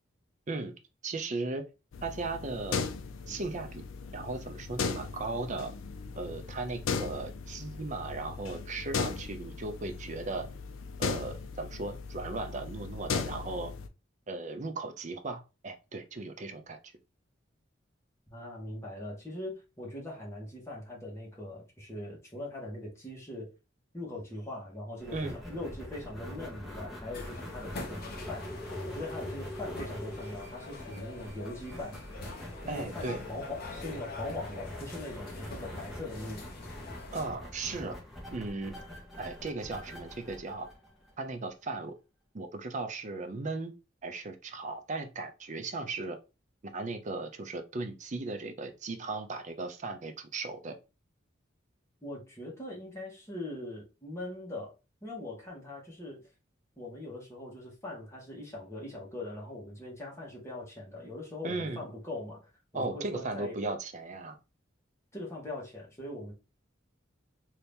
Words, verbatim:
嗯，其实他家的性价比，然后怎么说呢，蛮高的。呃，它那个鸡嘛，然后吃上去你就会觉得，呃，怎么说，软软的、糯糯的，然后呃，入口即化。哎，对，就有这种感觉。啊，明白了。其实我觉得海南鸡饭它的那个就是除了它的那个鸡是入口即化，然后这个非常嗯肉质非常的嫩以外，还有就是它的这个饭，我觉得它的这个饭非常的重要，它是属于那种油鸡饭，那个哎，饭是对。黄黄，是那个黄黄的，不是那种普通的白色的那种。啊，是。嗯，哎，这个叫什么？这个叫它那个饭我，我不知道是焖还是炒，但是感觉像是拿那个就是炖鸡的这个鸡汤把这个饭给煮熟的。我觉得应该是焖的，因为我看它就是我们有的时候就是饭它是一小个一小个的，然后我们这边加饭是不要钱的，有的时候我们饭嗯，不够嘛，我就哦，会这个说在饭都不要钱呀。这个饭不要钱，所以我们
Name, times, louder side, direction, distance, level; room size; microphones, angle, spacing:
voice 1, 1.0-1.7 2.0-2.9 3.3-3.8 4.1-5.7 6.2-10.5 11.0-13.7 14.3-16.8 25.1-25.4 32.7-33.2 37.1-38.0 38.3-38.7 39.2-40.7 41.2-41.9 42.3-43.7 44.0-46.2 46.6-50.7 61.4-61.9 62.7-64.4, right 3 dB, 40° right, 0.5 m, -37 dB
sound 1, 1.9-13.9, left 5 dB, 90° left, 0.4 m, -37 dB
voice 2, 18.3-23.5 23.9-28.0 28.3-32.0 32.6-36.5 52.0-54.7 55.0-56.2 56.8-62.4 62.7-63.6 65.1-66.3, left 1 dB, 15° left, 1.3 m, -41 dB
sound 2, 25.0-41.5, left 1 dB, ahead, 1.1 m, -44 dB
sound 3, 27.1-37.3, left 3 dB, 50° left, 0.7 m, -45 dB
2.9 x 2.7 x 3.4 m
head